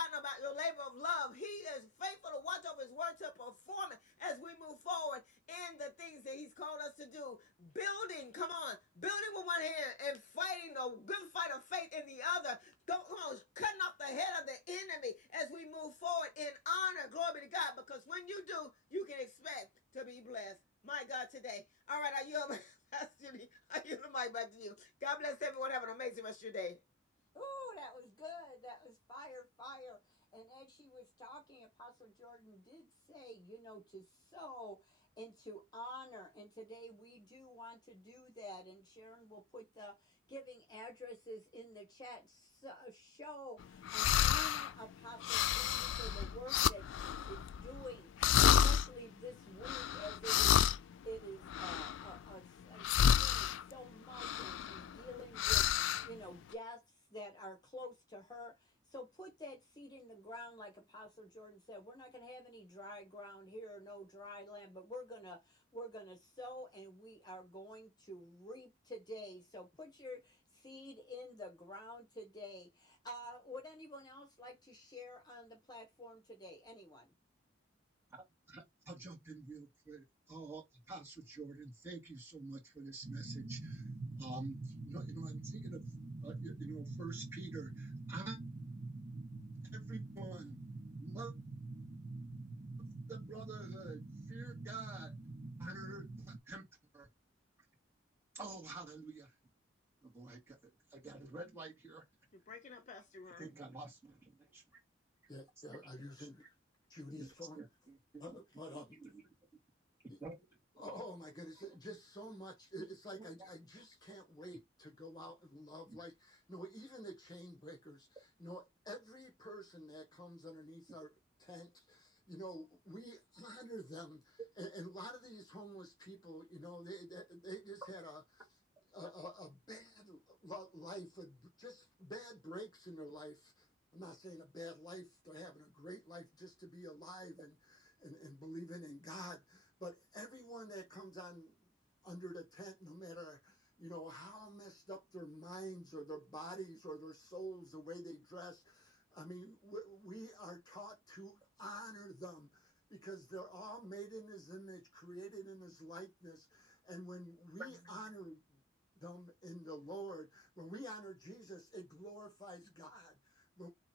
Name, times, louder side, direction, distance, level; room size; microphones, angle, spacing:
voice 1, 0.0-5.2 5.5-19.7 19.9-20.6 20.8-26.8 102.5-103.5, left 4 dB, 40° left, 0.6 m, -40 dB
voice 2, 27.3-56.8 57.1-77.1 105.3-106.5 106.9-107.6 108.2-109.0 110.1-110.2 110.8-121.1 121.4-128.5 128.9-133.7 133.9-141.6 142.0-158.6 159.0-163.7, equal, 25° left, 1.2 m, -50 dB
sound 1, 43.9-44.7 45.2-47.9 48.2-48.9 49.6-52.3 52.8-53.6 54.1-55.1 55.3-56.2, left 9 dB, 80° left, 0.3 m, -31 dB
voice 3, 78.1-83.8 84.2-85.8 86.2-88.4 89.7-90.6 91.0-91.3 92.8-95.1 95.6-96.7 96.9-97.1 98.3-99.3 100.0-102.0 103.4-104.6 106.2-106.3 107.2-108.4 108.7-109.1 110.2-110.4 110.7-110.9 111.8-112.0 112.3-112.4 112.8-113.5 115.9-116.0 157.7-157.9, right 3 dB, 15° right, 2.6 m, -49 dB
sound 2, 83.0-96.4, right 2 dB, 40° right, 1.3 m, -46 dB
3.8 x 3.1 x 4.3 m
head